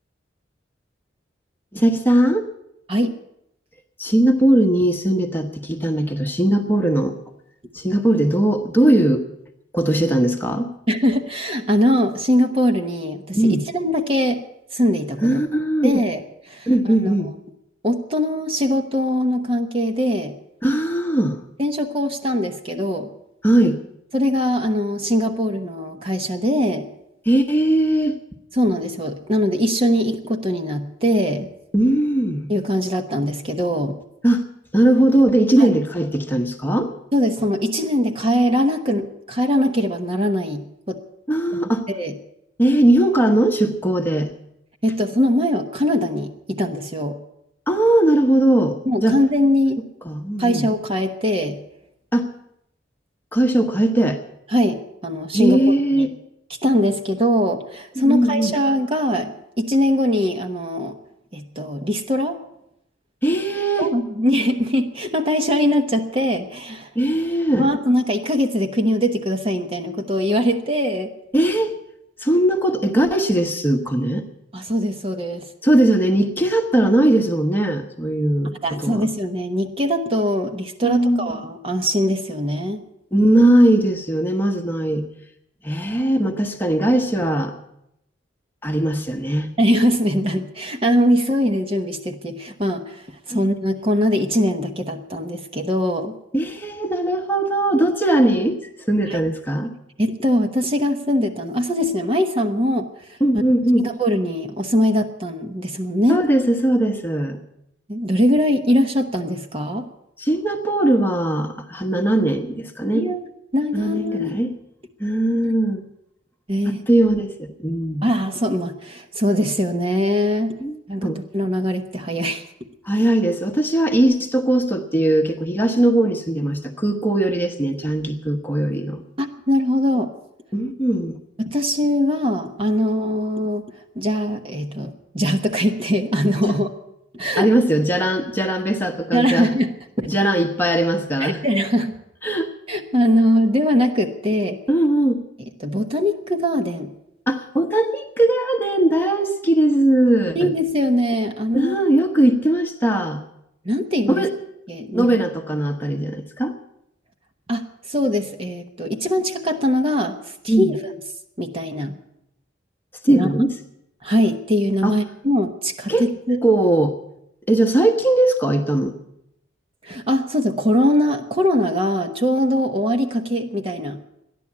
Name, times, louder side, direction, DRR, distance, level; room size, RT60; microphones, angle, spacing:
voice 1, 1.7-2.4 4.0-7.1 7.7-9.2 9.7-10.7 13.3-13.6 15.2-15.9 16.7-17.3 20.6-21.4 23.4-23.8 27.2-28.2 31.7-32.5 34.2-34.4 34.7-36.9 41.3-41.8 42.6-44.3 47.7-49.2 50.0-50.7 52.1-52.3 53.3-54.2 55.3-56.1 58.0-58.5 63.2-63.9 66.9-67.7 71.3-71.8 72.2-74.3 75.6-79.0 80.8-81.4 83.1-85.1 85.6-87.5 88.6-89.5 93.3-93.4 96.3-99.7 103.2-103.9 106.1-107.4 110.2-113.1 113.7-114.5 115.0-115.9 116.6-118.0 120.6-121.2 122.8-129.0 130.5-131.2 136.4-136.6 137.4-139.5 140.1-141.4 142.2-142.5 144.7-145.2 147.3-150.5 151.5-153.2 154.1-154.3 154.9-156.5 160.5-160.7 163.0-163.5 164.8-165.0 165.9-166.1 166.4-167.0 167.5-168.9, right 1 dB, 10° left, 4 dB, 1.1 m, -19 dB
voice 2, 10.9-14.4 14.7-15.4 15.8-16.2 16.5-17.1 17.8-20.3 21.6-23.1 24.1-26.9 28.5-31.5 32.5-34.0 35.6-35.8 37.1-41.0 41.9-42.1 44.8-47.2 48.9-49.8 50.4-51.6 54.5-55.6 56.0-56.1 56.6-61.0 61.3-62.4 63.8-66.9 67.6-71.1 74.5-75.5 78.6-82.8 89.6-96.2 99.1-99.2 100.0-103.2 103.8-106.2 107.9-109.9 112.9-113.2 113.5-114.4 116.5-116.8 118.0-120.5 120.9-122.4 129.2-130.1 131.4-133.6 133.9-136.7 137.1-137.5 139.1-139.7 140.0-140.1 141.2-142.0 142.7-144.6 145.6-146.9 150.3-151.8 153.6-154.2 154.7-155.2 157.5-160.2 160.4-160.8 161.4-161.9 163.1-163.3 164.0-166.4 169.8-174.0, equal, 30° right, 5 dB, 1.0 m, -21 dB
14.0 x 11.0 x 8.5 m, 0.81 s
head